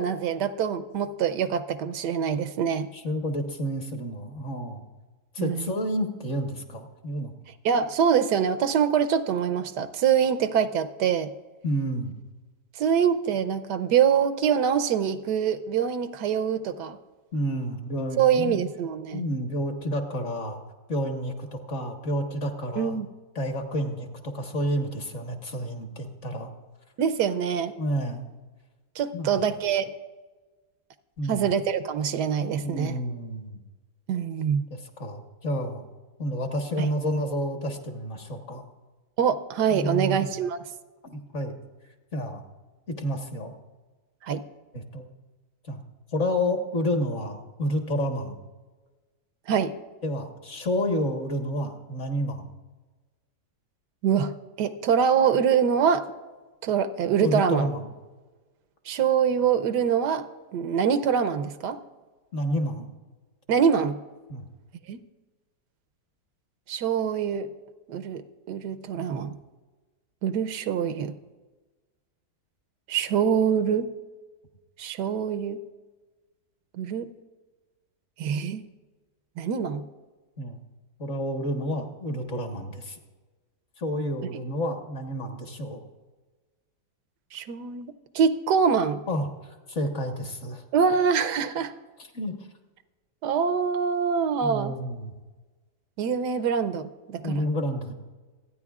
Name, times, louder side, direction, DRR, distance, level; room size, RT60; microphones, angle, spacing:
voice 1, 0.0-2.9 5.4-5.7 7.6-11.3 12.8-17.0 18.2-19.3 22.8-23.1 27.0-27.7 29.0-29.9 31.3-33.0 34.1-34.7 36.8-36.9 39.2-40.6 44.2-44.4 49.5-49.8 54.0-56.1 56.6-57.7 58.9-60.3 60.5-61.8 63.5-64.0 64.9-65.0 66.7-67.5 67.9-69.4 70.2-71.1 72.9-73.9 74.8-75.6 76.8-77.1 78.2-78.7 79.4-79.8 87.3-89.0 90.7-91.7 93.2-94.7 96.0-97.4, right 7 dB, 85° right, 12 dB, 1.3 m, -24 dB
voice 2, 2.9-4.8 5.3-7.3 11.6-12.1 17.3-18.6 19.1-20.6 20.9-23.0 23.3-26.5 27.8-28.3 29.1-29.5 31.2-31.5 32.6-33.6 34.7-35.9 36.2-38.6 39.7-40.3 41.0-41.6 42.1-42.4 43.0-43.5 44.7-45.0 45.6-45.8 46.1-48.4 50.0-52.4 57.2-57.9 62.3-62.9 64.3-64.5 80.4-80.6 81.0-83.0 83.8-85.8 89.1-90.6 92.0-92.3 94.4-95.1 97.2-97.9, equal, 50° left, 4 dB, 1.5 m, -30 dB
27.0 x 9.8 x 2.4 m, 1.3 s
omnidirectional pair, 1.8 m